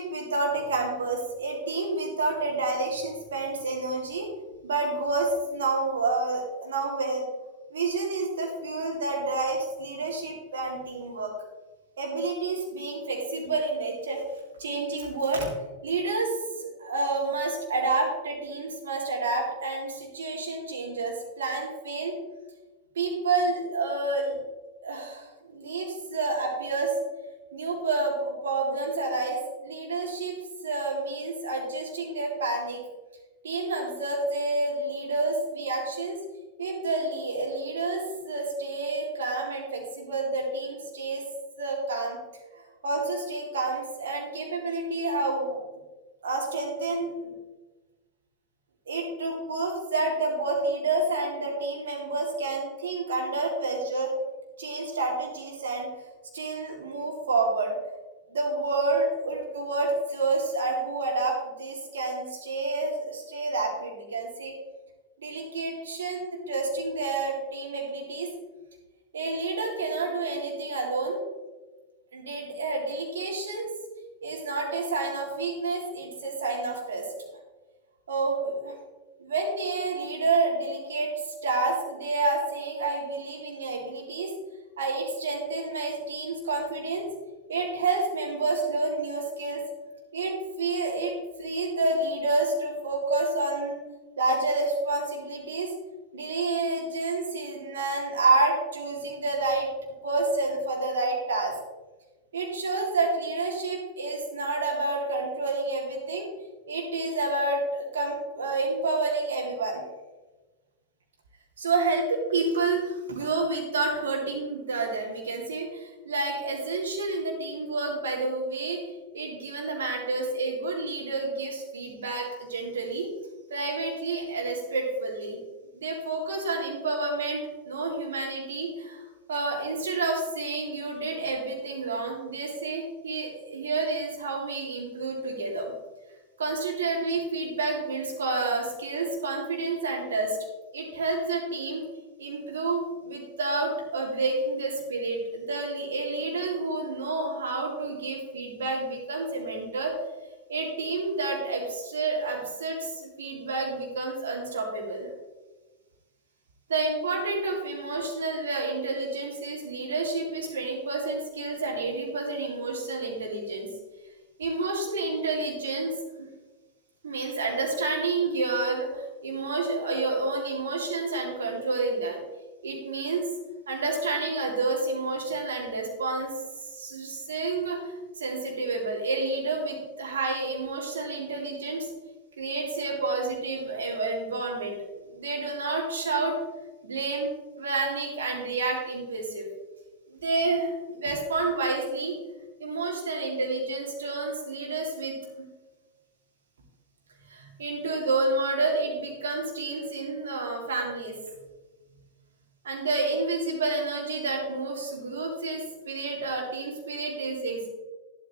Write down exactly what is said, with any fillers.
Without a campus. A team without a direction spends energy but goes now, uh, nowhere. Vision is the fuel that drives leadership and teamwork. Abilities being flexible in nature, changing world, leaders uh, must adapt, the teams must adapt, and situation changes. Plan fail, people uh, leaves uh, appears, new uh, problems arise. Leaderships uh, means adjusting their panic. Team observes their leaders' reactions. If the le- leaders uh, stay calm and flexible, the team stays uh, calm. Also, stay calm and capability how uh, strengthen it proves that the both leaders and the team members can think under pressure, change strategies, and still move forward. The world towards those are who adapt this can stay stay rapid. We can say delegation, trusting their team abilities. A leader cannot do anything alone. De- uh, delegations is not a sign of weakness; it's a sign of trust. Oh, when a leader delegates tasks, they are saying, I believe in your abilities. I, it strengthens my team's confidence. It helps members learn new skills. It, feel, it frees the leaders to focus on larger responsibilities. Diligence is an art choosing the right person for the right task. It shows that leadership is not about controlling everything, it is about com- uh, empowering everyone. So, helping people grow without hurting the other, we can say, like essential in the teamwork by the way it given the matters. A good leader gives feedback gently, privately, and respectfully. They focus on empowerment, no humanity, uh, instead of saying you did everything wrong, they say "He- here is how we improve together. Constantly, feedback builds co- skills, confidence, and trust. It helps the team improve without uh, breaking the spirit. The le- a leader who know how to give feedback becomes a mentor. A team that abs- accepts feedback becomes unstoppable. The importance of emotional uh, intelligence is leadership is twenty percent skills and eighty percent emotional intelligence. Emotional intelligence means understanding your emotion, your own emotions and controlling them. It means understanding others' emotion and responding sensitively. A leader with high emotional intelligence creates a positive ev- environment. They do not shout, blame, panic, and react impulsive. They respond wisely. Emotional intelligence turns leaders with into role model. It becomes teams in uh, families. And the invisible energy that moves groups is spirit, uh, team spirit is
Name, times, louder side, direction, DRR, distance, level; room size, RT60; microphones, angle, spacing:
voice 1, 0.0-4.3 4.6-7.3 7.7-11.3 12.0-14.2 14.6-15.5 15.8-22.1 22.9-24.4 24.8-25.3 25.5-26.9 27.5-30.3 30.6-32.8 33.4-36.2 36.6-41.2 41.6-42.2 42.8-45.6 46.2-47.3 48.9-54.1 54.6-55.9 56.3-57.8 58.3-64.6 65.2-68.3 69.1-71.2 72.1-73.7 74.2-77.1 78.1-78.7 79.2-81.1 81.4-84.3 84.8-87.1 87.5-89.6 90.1-93.8 94.2-95.7 96.1-99.7 100.0-101.5 102.3-106.3 106.7-109.8 111.6-118.8 119.1-123.1 123.5-125.4 125.7-129.0 129.3-135.7 136.4-140.4 140.7-141.8 142.2-149.9 150.5-155.1 156.7-163.7 164.4-166.3 167.0-172.2 172.6-173.3 173.7-176.3 176.7-181.9 182.4-184.8 185.0-186.4 186.8-187.3 187.6-189.5 190.1-192.1 192.6-195.2 197.3-201.1 202.6-207.7, right 3 dB, 65° right, 0 dB, 2.6 m, -29 dB
12.0 x 11.0 x 3.2 m, 1.2 s
figure-of-eight pair, 90°, 0 cm